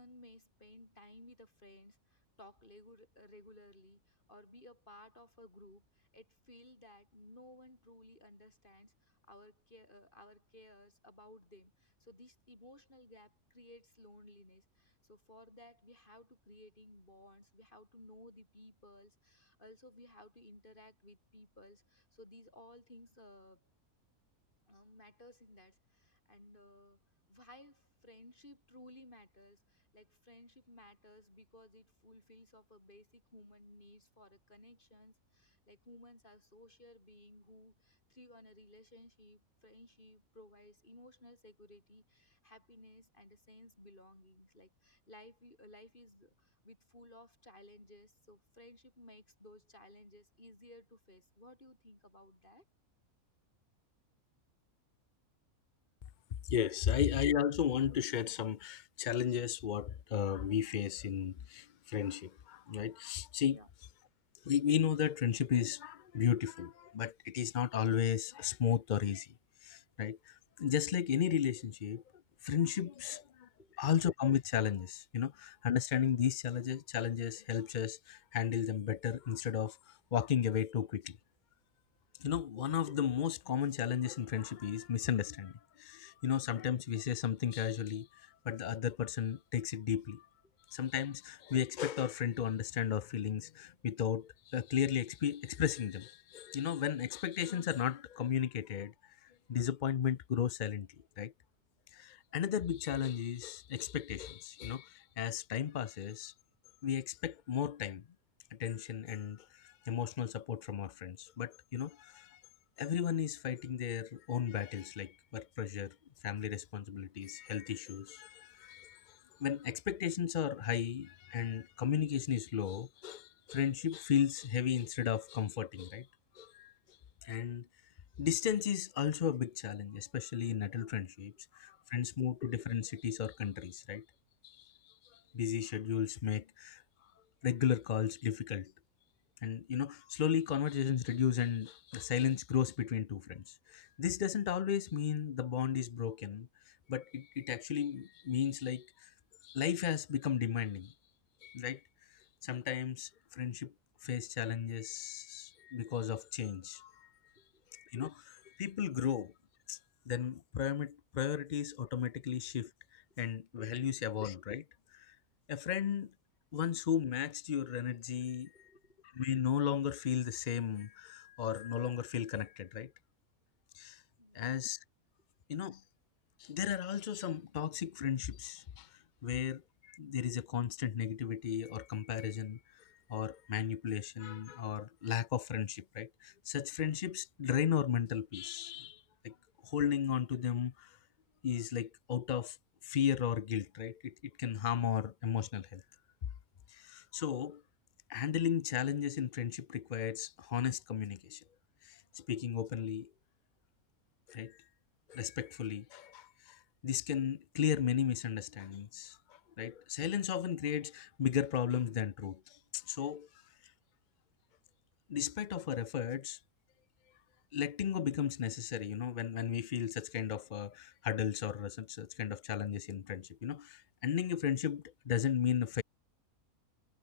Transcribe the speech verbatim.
One may spend time with the friends, talk legu- regularly, or be a part of a group, yet feel that no one truly understands our care, uh, our cares about them. So this emotional gap creates loneliness. So for that we have to creating bonds. We have to know the peoples. Also we have to interact with peoples. So these all things. Uh, uh, matters in that. And uh, why friendship truly matters, like friendship matters because it fulfills of a basic human needs for a connections. Like humans are social being who thrive on a relationship. Friendship provides emotional security, happiness, and a sense belongings. Like life i- life is with full of challenges, so friendship makes those challenges easier to face. What do you think about that? Yes, I, I also want to share some challenges what uh, we face in friendship, right? See, Yeah. we, we know that friendship is beautiful, but it is not always smooth or easy, right? Just like any relationship, friendships also come with challenges. You know, understanding these challenges challenges helps us handle them better instead of walking away too quickly. You know, one of the most common challenges in friendship is misunderstanding. You know, sometimes we say something casually, but the other person takes it deeply. Sometimes we expect our friend to understand our feelings without uh, clearly exp- expressing them. You know, when expectations are not communicated, disappointment grows silently, right? Another big challenge is expectations. You know, as time passes, we expect more time, attention, and emotional support from our friends. But you know, everyone is fighting their own battles like work pressure, family responsibilities, health issues. When expectations are high and communication is low, friendship feels heavy instead of comforting, right? And distance is also a big challenge, especially in adult friendships. Friends move to different cities or countries, right? Busy schedules make regular calls difficult, and you know, slowly conversations reduce and the silence grows between two friends. This doesn't always mean the bond is broken, but it, it actually means like life has become demanding, right? Sometimes friendship face challenges because of change. You know, people grow, then priori- priorities automatically shift and values evolve, right? A friend once who matched your energy may no longer feel the same or no longer feel connected, right? As you know, there are also some toxic friendships where there is a constant negativity or comparison or manipulation or lack of friendship, right? Such friendships drain our mental peace. Like holding on to them is like out of fear or guilt, right? It, it can harm our emotional health. So, handling challenges in friendship requires honest communication, speaking openly, right? Respectfully. This can clear many misunderstandings, right? Silence often creates bigger problems than truth. So, despite of our efforts, letting go becomes necessary. You know, when when we feel such kind of uh, hurdles or such, such kind of challenges in friendship. You know, ending a friendship doesn't mean a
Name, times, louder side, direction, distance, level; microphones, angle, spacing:
voice 1, 0.0-23.6 24.7-27.0 27.3-52.6 63.4-63.7 73.6-73.9 90.4-90.5 157.3-157.6 168.5-169.0 174.2-174.5, left 1 dB, 35° left, 6.8 m, -58 dB
voice 2, 56.4-63.6 64.4-69.3 69.6-72.0 72.4-73.5 73.8-81.2 82.2-90.3 90.7-100.9 101.2-101.3 101.9-106.3 106.8-108.0 108.5-112.4 112.8-116.0 116.2-126.1 126.3-127.7 128.2-134.1 134.4-136.8 137.4-138.7 139.4-149.1 149.4-150.9 151.4-151.8 152.1-153.7 154.0-157.1 157.7-159.3 159.7-159.8 160.1-164.6 164.9-165.2 165.5-166.1 166.5-168.7 169.1-172.9 173.7-174.0 174.3-174.8 175.5-175.8 176.4-189.3 189.6-191.0 191.4-192.6 192.8-195.8 196.7-197.6 198.1-201.4 201.8-203.1 204.3-204.6 205.1-213.3 213.6-213.7 215.1-216.4 217.5-225.8, left 9 dB, 60° left, 0.5 m, -35 dB
omnidirectional pair, 1.6 m